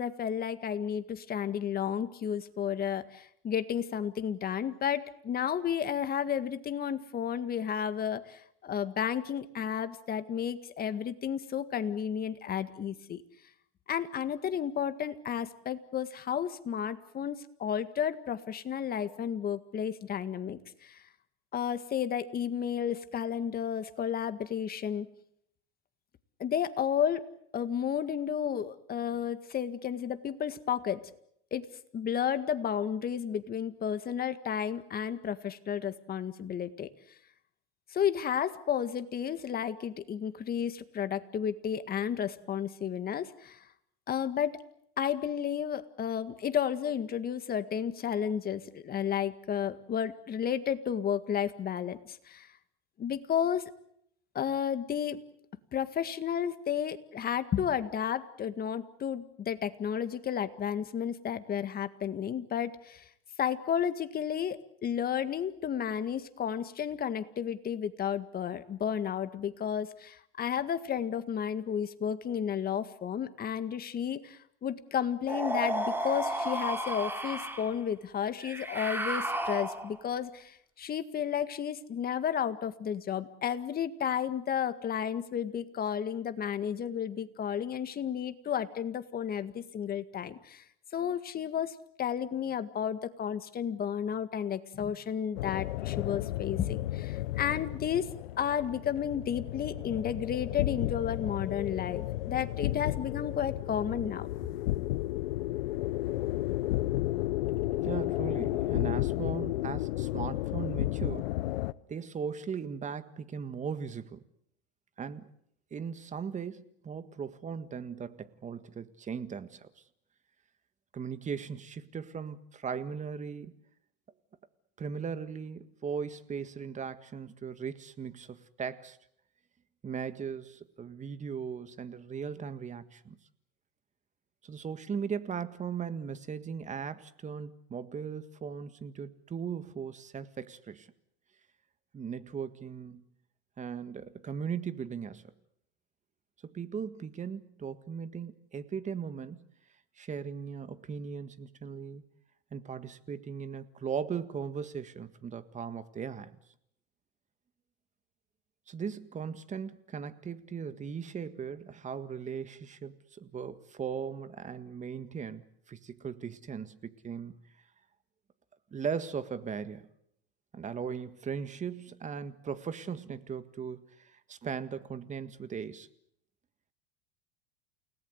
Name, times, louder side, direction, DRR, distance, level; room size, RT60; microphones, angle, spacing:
voice 1, 0.0-13.2 13.9-21.0 21.5-25.1 26.4-27.2 27.5-31.0 31.5-31.7 31.9-36.9 37.9-43.6 44.1-44.6 45.0-52.5 53.0-53.7 54.4-55.2 55.7-63.1 63.4-90.6 90.9-98.1 98.4-104.3, left 8 dB, 30° left, 11 dB, 1.9 m, -32 dB
sound 1, 75.3-77.7 78.4-80.1, right 1 dB, 5° right, 3.1 m, -33 dB
sound 2, 95.4-111.7, left 16 dB, 75° left, 0.9 m, -33 dB
voice 2, 107.5-111.3 111.9-114.2 115.0-115.3 115.7-119.7 120.9-123.5 124.8-129.0 129.8-133.2 134.4-140.9 141.9-143.1 143.6-145.3 146.4-149.4 150.0-152.0 152.5-156.3 158.7-165.4 165.7-167.4 168.7-169.9 170.5-175.9, right 6 dB, 25° right, 12 dB, 1.8 m, -38 dB
29.0 x 18.5 x 8.1 m, 0.72 s
supercardioid pair, 110°, 29 cm